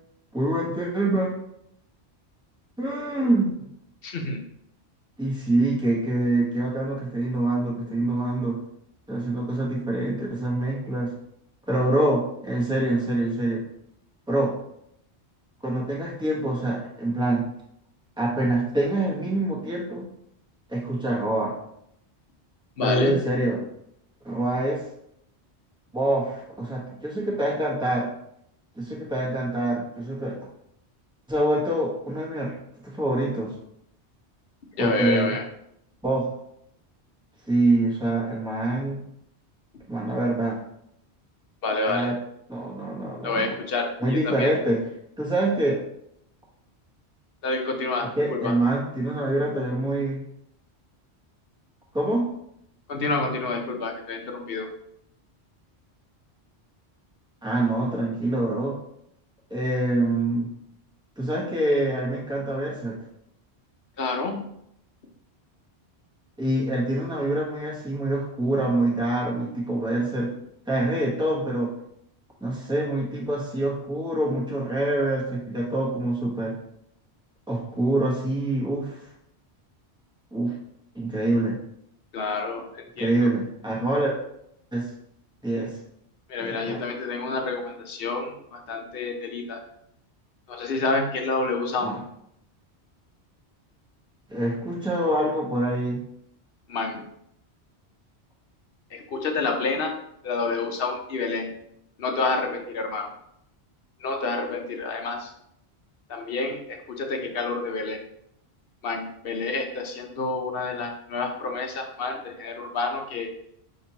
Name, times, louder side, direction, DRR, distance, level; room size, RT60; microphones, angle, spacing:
voice 1, 0.3-1.4 2.8-3.7 5.2-8.6 9.1-11.1 11.7-13.6 14.3-14.5 15.6-17.5 18.2-20.0 20.7-21.6 22.8-23.7 24.2-24.8 25.9-28.1 28.8-30.4 31.3-32.5 32.8-33.5 34.8-35.3 36.0-36.3 37.5-39.0 39.9-40.6 41.9-42.2 42.5-43.6 44.0-44.8 45.2-45.8 48.0-50.2 51.9-52.3 57.4-58.8 59.5-60.5 61.2-63.0 66.4-70.3 70.7-71.7 72.4-76.6 77.5-79.0 80.3-80.5 80.9-81.6 83.0-84.1 84.7-84.9 85.4-85.8 86.4-86.8 91.8-92.0 94.3-96.0, right 1 dB, 5° right, -4 dB, 0.9 m, -25 dB
voice 2, 4.0-4.4 22.8-23.2 34.8-35.4 41.6-42.1 43.2-44.6 47.4-48.6 52.9-54.7 64.0-64.4 82.1-83.3 86.3-89.6 90.5-92.0 96.7-97.0 98.9-100.0 100.2-101.5 102.0-103.1 104.0-105.3 106.1-108.0 108.8-113.3, left 3 dB, 65° left, 3 dB, 0.9 m, -28 dB
5.9 x 2.9 x 2.8 m, 0.76 s
omnidirectional pair, 1.1 m